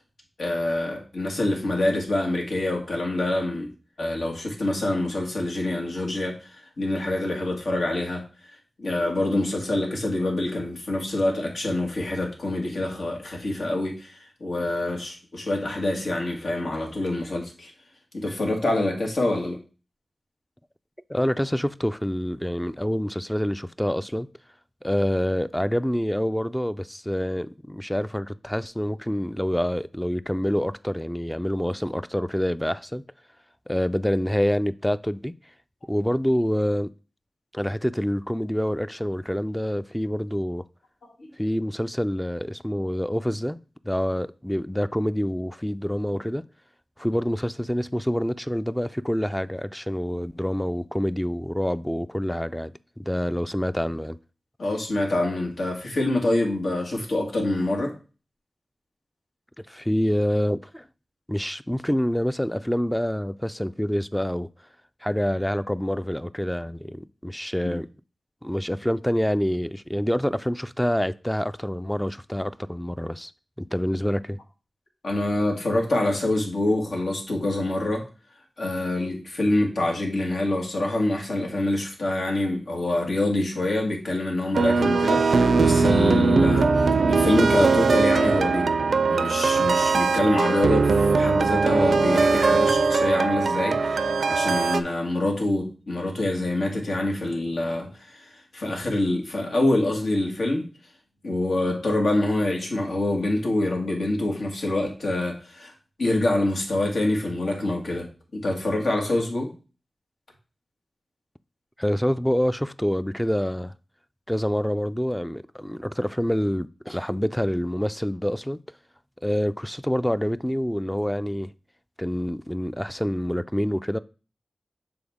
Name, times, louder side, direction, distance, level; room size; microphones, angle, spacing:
voice 1, 0.4-3.7 4.0-8.2 8.8-17.7 18.1-19.6 41.2-41.3 54.6-58.0 67.6-67.8 75.0-78.0 78.6-88.7 89.1-100.7 101.2-105.7 106.0-109.5, left 1 dB, 85° left, 1.8 m, -26 dB
voice 2, 21.1-24.3 24.8-33.0 33.7-35.3 35.9-36.9 37.5-40.6 41.4-46.4 47.0-54.2 59.7-60.8 61.3-64.5 65.0-67.9 68.4-73.3 73.6-74.4 111.8-113.7 114.3-118.6 119.2-121.5 122.0-124.0, equal, 5° left, 0.3 m, -26 dB
sound 1, 84.5-94.8, right 4 dB, 90° right, 0.4 m, -20 dB
7.0 x 3.8 x 3.6 m
cardioid pair, 55°, 0 cm